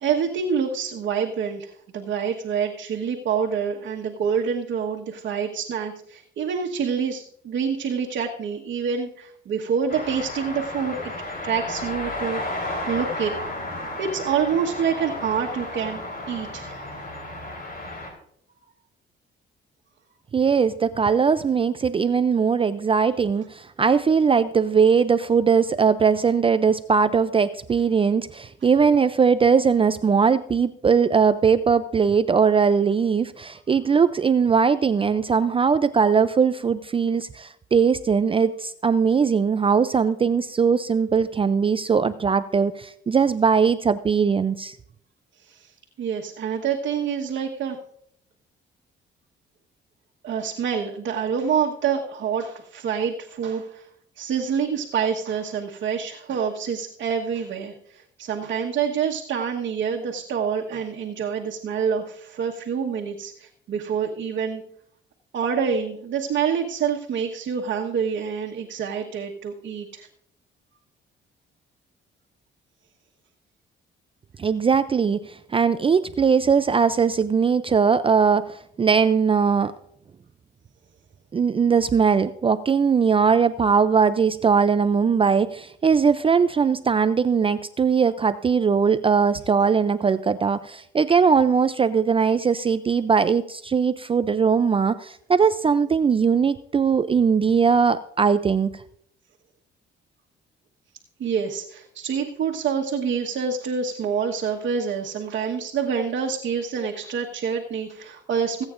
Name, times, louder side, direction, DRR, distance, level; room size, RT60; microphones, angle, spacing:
voice 1, 0.0-11.1 11.4-13.3 14.0-16.0 16.3-16.8 45.5-45.7 46.0-47.8 50.2-53.9 54.2-64.6 65.3-70.1 101.2-108.6, right 7 dB, 65° right, -2 dB, 1.3 m, -27 dB
sound 1, 9.9-18.1, left 1 dB, 45° left, 3.9 m, -33 dB
voice 2, 20.3-44.8 74.4-79.7 81.3-98.7, right 6 dB, 25° right, 13 dB, 0.4 m, -20 dB
25.5 x 8.8 x 2.5 m, 0.68 s
cardioid pair, 90°, 20 cm